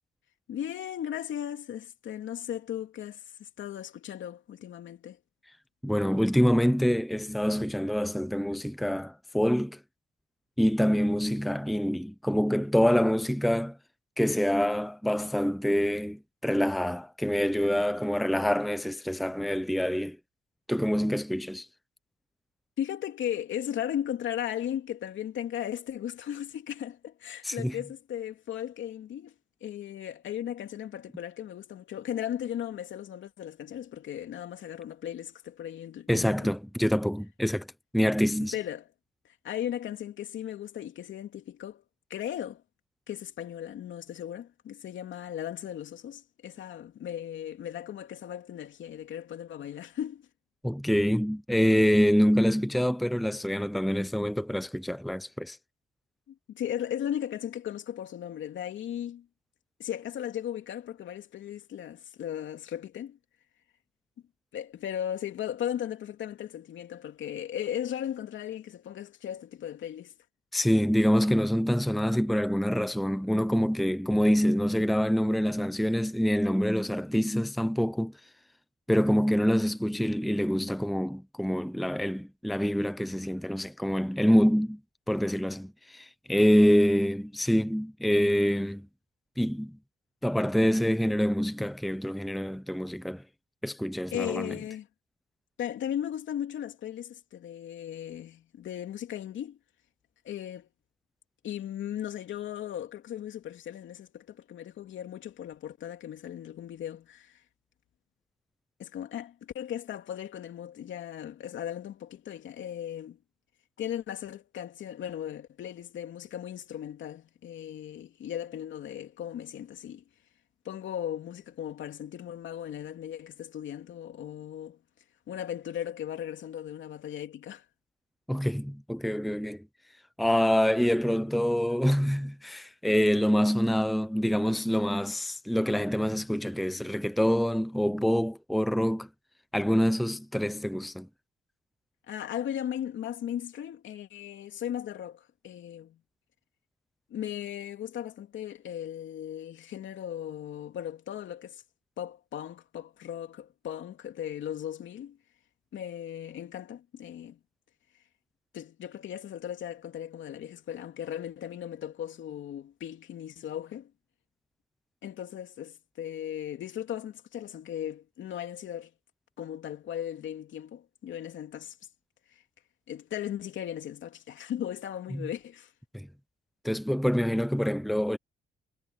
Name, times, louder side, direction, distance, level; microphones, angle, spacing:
voice 1, 0.5-5.2 22.8-29.3 29.6-36.5 38.5-38.9 39.2-41.8 42.1-42.6 43.1-50.3 56.3-59.3 59.8-63.2 64.5-70.1 94.1-94.9 95.6-99.6 100.2-100.7 101.4-107.4 108.8-113.2 113.8-120.0 120.6-124.8 125.3-127.6 142.1-146.0 147.1-151.6 152.0-155.2 155.7-157.4 158.5-163.9 165.0-168.9 169.4-171.8 172.9-175.7, left 10 dB, 70° left, 3.0 m, -37 dB
voice 2, 5.8-9.8 10.6-13.8 14.2-20.2 20.7-21.7 27.4-27.8 36.1-37.7 37.9-38.5 50.6-55.6 70.5-78.1 78.9-84.8 85.1-88.9 89.4-89.7 90.2-93.2 93.6-94.6 128.3-129.6 130.2-139.1 139.5-141.1 175.1-175.3 175.9-176.1 176.6-178.2, equal, ahead, 0.7 m, -26 dB
cardioid pair, 90°, 20 cm